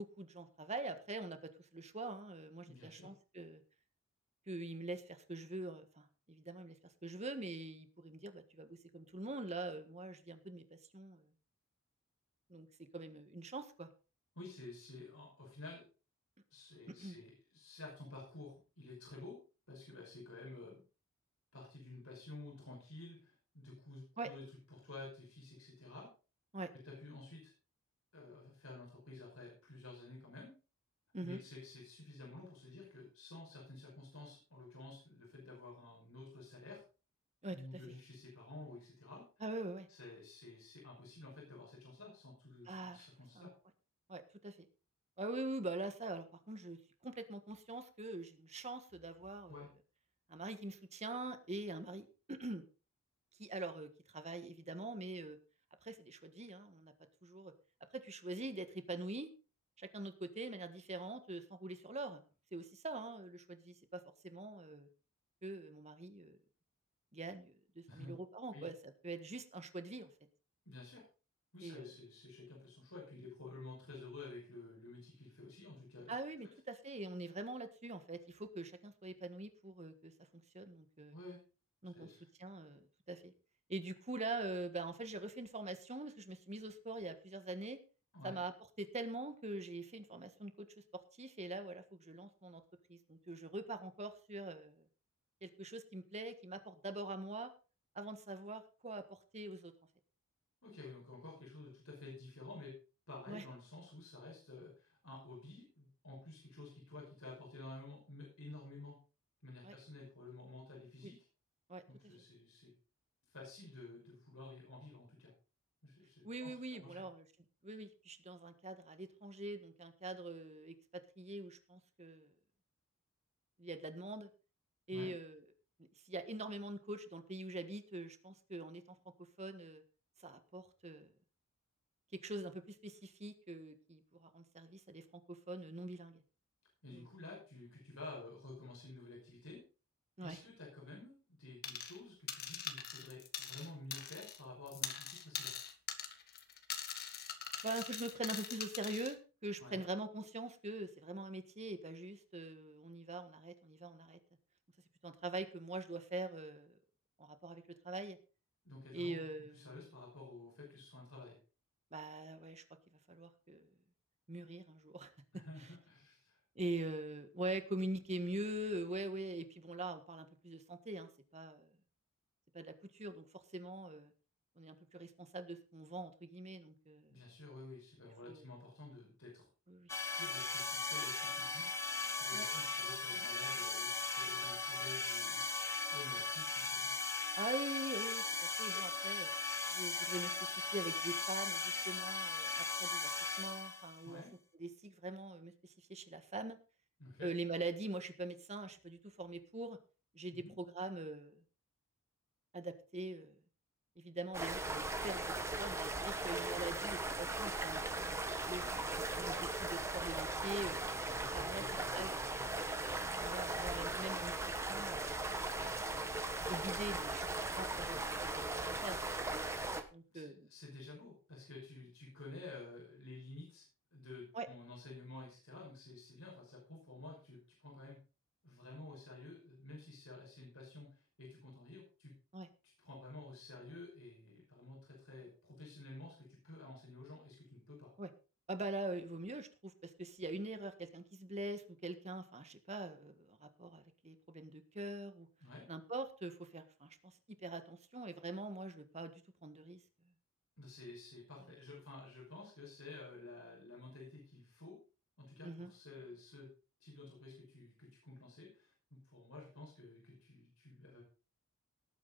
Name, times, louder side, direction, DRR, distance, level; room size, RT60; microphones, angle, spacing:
voice 1, 0.0-3.6 4.5-6.8 7.0-10.6 10.9-11.3 12.5-12.7 12.9-13.9 17.0-17.2 24.2-24.3 26.5-26.7 31.1-31.4 37.4-37.6 39.4-39.9 42.7-43.1 43.3-43.5 44.1-44.6 45.2-46.8 47.0-49.6 50.3-52.6 53.4-55.4 55.8-56.9 57.2-57.5 57.9-59.3 59.8-62.2 62.5-64.9 65.4-66.4 67.1-68.7 69.0-70.1 71.6-71.9 76.1-80.1 80.5-81.2 81.8-82.1 82.4-83.3 83.7-87.8 88.2-88.5 88.8-90.7 91.2-92.6 92.9-94.8 95.4-97.5 97.9-99.7 103.3-103.4 109.6-109.7 111.0-111.1 111.7-111.8 116.2-117.2 117.6-122.3 123.6-124.3 124.9-125.4 126.0-128.9 129.4-129.8 130.2-131.1 132.2-136.2 136.9-137.1 140.2-140.4 147.6-154.2 155.0-156.8 157.2-158.2 158.9-159.9 161.9-162.6 163.1-163.6 164.3-165.1 165.6-165.7 166.5-171.7 172.5-173.2 173.5-174.1 174.6-177.2 178.3-178.5 179.7-179.9 182.3-182.5 187.4-189.3 189.7-194.2 194.6-196.6 197.2-199.8 200.1-201.4 202.5-203.3 204.0-210.8 211.3-211.6 211.9-212.3 213.2-216.1 216.5-219.3 219.9-220.5 224.3-224.5 232.3-232.5 238.0-238.1 238.5-245.3 245.7-247.1 247.4-249.1 249.4-249.8 255.4-255.7, right 2 dB, 30° right, 9 dB, 1.6 m, -44 dB
voice 2, 2.7-3.1 14.3-15.9 16.5-19.4 19.7-20.8 21.5-26.1 26.7-27.5 28.1-30.5 31.2-36.8 37.5-39.2 39.9-43.5 49.5-49.7 67.9-68.2 68.5-68.7 70.7-71.0 71.5-76.1 81.1-81.4 81.9-82.3 88.1-88.4 100.6-102.8 103.1-109.0 109.4-111.2 111.9-112.7 113.3-115.3 115.8-117.0 124.9-125.1 136.8-139.6 140.2-145.6 149.6-149.8 158.6-159.2 159.5-161.4 165.3-166.4 177.1-179.5 180.0-181.7 182.2-185.4 185.9-186.9 194.0-194.3 197.0-197.3 200.3-200.5 211.1-212.5 220.1-223.6 223.9-228.0 228.4-232.1 232.8-237.9 245.4-245.7 250.6-254.8 255.2-256.5 256.8-261.0, left 2 dB, 80° left, -2 dB, 6.0 m, -52 dB
sound 1, 141.6-142.0 142.3-144.4 144.7-149.1, left 8 dB, 45° left, 1.7 m, -43 dB
sound 2, 179.9-194.0, left 4 dB, 15° left, 0.9 m, -38 dB
sound 3, 204.3-219.8, right 2 dB, 15° right, 1.3 m, -38 dB
18.5 x 8.7 x 4.1 m, 0.34 s
head